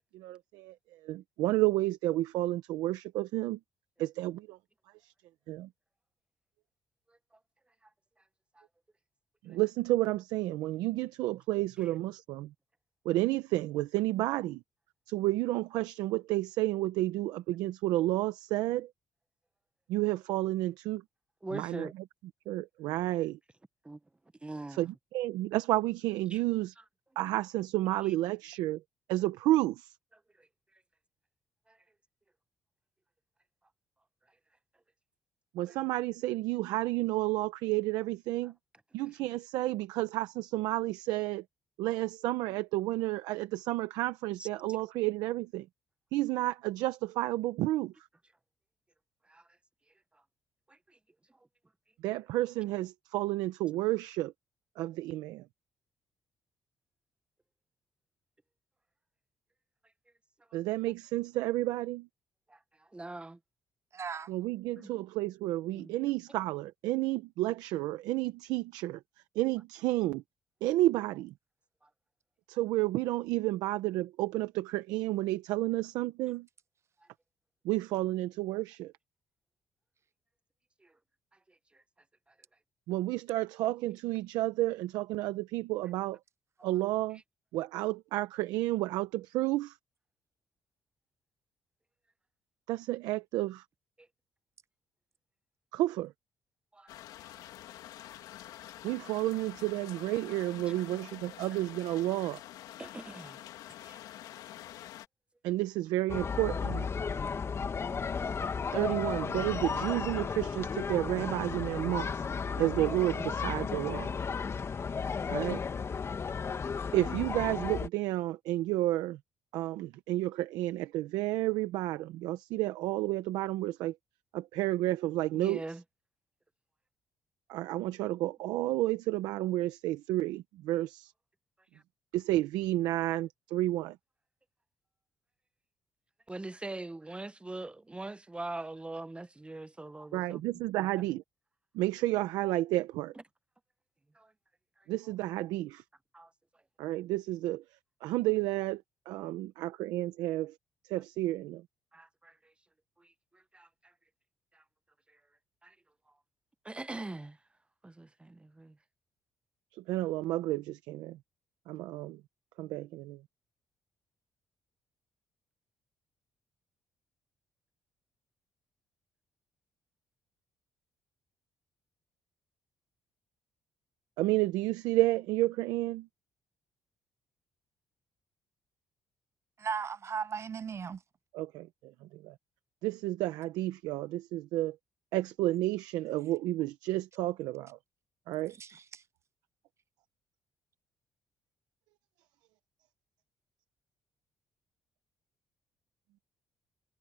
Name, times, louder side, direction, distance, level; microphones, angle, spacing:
voice 1, 0.1-3.6 4.0-4.6 5.0-5.1 5.5-5.7 9.4-12.5 13.0-14.6 15.1-18.9 19.9-21.0 21.5-21.9 22.5-23.4 24.7-26.7 27.2-28.8 29.1-29.9 35.5-38.5 38.9-41.4 41.8-45.7 46.1-47.9 52.0-54.3 54.8-55.5 60.5-62.1 64.3-69.0 69.3-70.2 70.6-71.3 72.5-76.5 77.6-78.9 82.9-86.2 86.6-87.2 87.5-89.8 92.7-93.6 95.7-96.1 98.8-102.4 105.4-106.9 108.7-112.2 112.6-114.1 115.3-115.6 116.9-119.2 119.5-123.9 124.3-125.6 127.5-131.1 132.1-134.0 140.1-141.2 141.7-143.1 144.9-145.8 146.8-147.6 148.0-150.5 150.9-151.6 159.7-161.2 161.7-162.2 162.6-163.2 174.2-176.1 181.3-182.3 182.8-184.8 185.1-187.8 188.3-188.5, right 17 dB, 85° right, 1.0 m, -31 dB
voice 2, 21.4-21.9 23.8-24.0 24.4-24.9 26.3-26.4 44.4-44.5 49.3-49.4 50.7-50.8 62.5-62.6 62.9-63.4 64.8-64.9 65.7-65.9 96.7-96.9 100.7-100.8 102.8-103.4 107.2-107.4 115.1-115.2 125.3-125.8 128.2-128.3 136.3-140.4 144.2-144.3 146.1-146.3 151.9-152.3 153.5-153.7 154.5-154.6 155.6-155.7 156.6-157.4 157.8-158.7, right 2 dB, 15° right, 1.4 m, -42 dB
voice 3, 63.9-64.3 103.8-104.0 179.6-181.0 188.6-189.0, right 6 dB, 45° right, 0.7 m, -37 dB
rain thunder ambient, 96.9-105.1, left 13 dB, 80° left, 2.8 m, -47 dB
sound 1, 106.1-117.9, left 5 dB, 40° left, 2.4 m, -34 dB
supercardioid pair, 65°, 7 cm